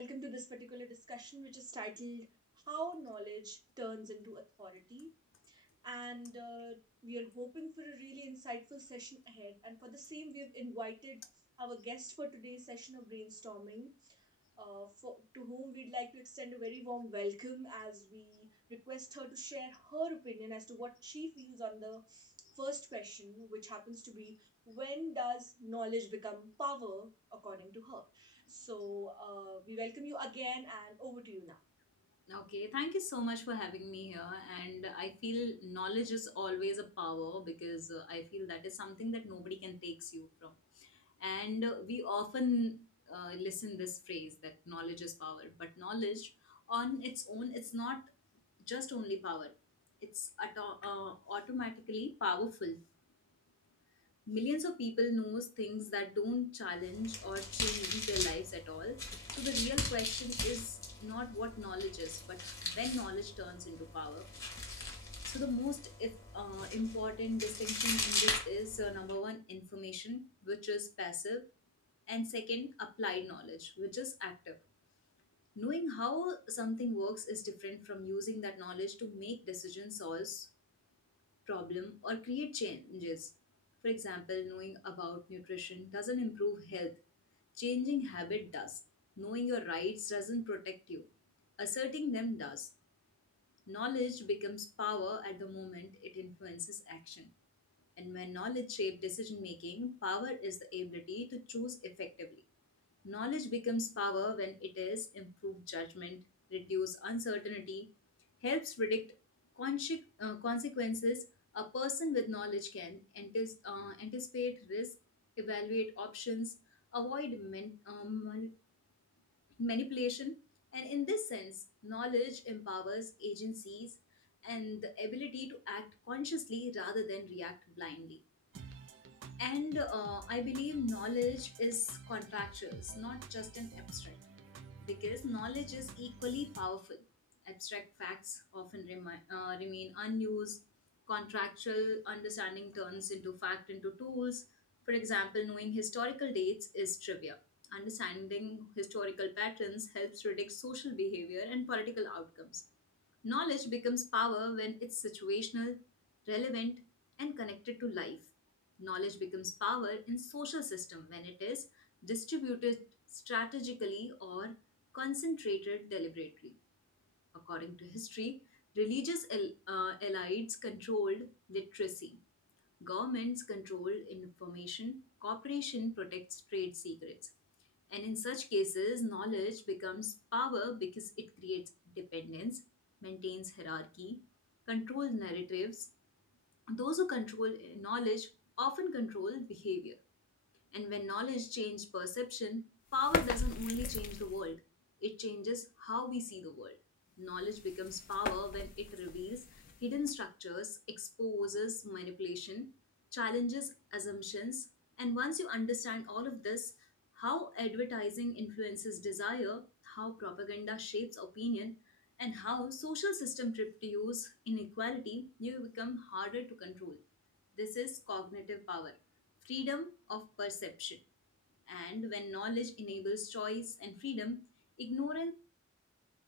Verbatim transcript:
Welcome to this particular discussion, which is titled How Knowledge Turns into Authority. And uh, we are hoping for a really insightful session ahead. And for the same, we have invited our guest for today's session of brainstorming, uh, for, to whom we'd like to extend a very warm welcome as we request her to share her opinion as to what she feels on the first question, which happens to be, when does knowledge become power according to her? So uh, we welcome you again, and over to you now. Okay, thank you so much for having me here. And I feel knowledge is always a power because uh, I feel that is something that nobody can takes you from. And uh, we often uh, listen this phrase that knowledge is power, but knowledge on its own, it's not just only power. It's auto- uh, automatically powerful. Millions of people knows things that don't challenge or change their lives at all. So the real question is not what knowledge is, but when knowledge turns into power. So the most if, uh, important distinction in this is uh, number one, information, which is passive, and second, applied knowledge, which is active. Knowing how something works is different from using that knowledge to make decisions, solve problem, or create changes. For example, knowing about nutrition doesn't improve health, changing habit does. Knowing your rights doesn't protect you, asserting them does. Knowledge becomes power at the moment it influences action. And when knowledge shapes decision making, power is the ability to choose effectively. Knowledge becomes power when it is improved judgment, reduce uncertainty, helps predict conse- uh, consequences. A person with knowledge can antis- uh, anticipate risk, evaluate options, avoid men- um, manipulation. And in this sense, knowledge empowers agencies and the ability to act consciously rather than react blindly. And uh, I believe knowledge is contractual, it's not just an abstract, because knowledge is equally powerful. Abstract facts often remi- uh, remain unused. Contractual understanding turns into fact into tools. For example, knowing historical dates is trivia. Understanding historical patterns helps predict social behavior and political outcomes. Knowledge becomes power when it's situational, relevant, and connected to life. Knowledge becomes power in social system when it is distributed strategically or concentrated deliberately. According to history, religious el- uh, elites controlled literacy. Governments control information, cooperation protects trade secrets. And in such cases, knowledge becomes power because it creates dependence, maintains hierarchy, controls narratives. Those who control knowledge often control behavior. And when knowledge changes perception, power doesn't only change the world, it changes how we see the world. Knowledge becomes power when it reveals hidden structures, exposes manipulation, challenges assumptions, and once you understand all of this, how advertising influences desire, how propaganda shapes opinion, and how social systems reproduce inequality, you become harder to control. This is cognitive power, freedom of perception. And when knowledge enables choice and freedom, ignorance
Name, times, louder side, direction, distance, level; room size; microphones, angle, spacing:
voice 1, 0.0-2.2 2.7-5.1 5.5-6.8 7.0-11.2 11.6-13.9 14.6-31.6, equal, 20° right, 0.7 m, -45 dB
voice 2, 32.3-40.5 40.8-40.9 41.2-48.0 48.7-49.5 50.0-52.8 54.3-59.0 59.3-64.3 65.3-71.5 72.1-74.6 75.6-80.5 81.5-83.3 83.8-86.9 87.6-88.8 89.2-91.1 91.6-92.7 93.7-97.3 98.0-102.4 103.0-106.2 106.5-107.9 108.4-109.0 109.6-111.3 111.5-114.9 115.4-116.5 116.9-118.5 119.6-120.4 120.7-121.6 121.8-123.9 124.4-128.2 129.4-134.1 134.8-137.0 137.5-140.6 141.1-144.4 144.9-147.4 147.7-152.6 153.2-155.8 156.3-156.8 157.2-158.2 158.8-161.6 162.0-162.8 163.3-164.5 164.9-166.5 167.5-168.3 168.7-172.2 172.8-175.0 175.2-177.2 177.9-181.1 181.4-181.6 182.1-182.6 183.0-184.2 184.7-185.8 186.7-188.3 188.6-189.9 190.7-194.6 195.0-196.8 197.2-199.4 199.8-202.7 203.1-204.6 205.0-206.7 207.2-211.7 212.2-217.0 217.5-218.9 219.4-221.0 221.7-224.4 224.8-225.3, left 3 dB, 80° left, 0.6 m, -38 dB
sound 1, 56.8-69.1, left 2 dB, 15° left, 0.7 m, -40 dB
sound 2, 128.5-136.7, right 5 dB, 75° right, 0.4 m, -51 dB
sound 3, 192.9-194.5 197.2-200.2, left 4 dB, 45° left, 0.3 m, -39 dB
3.8 x 2.1 x 3.8 m
head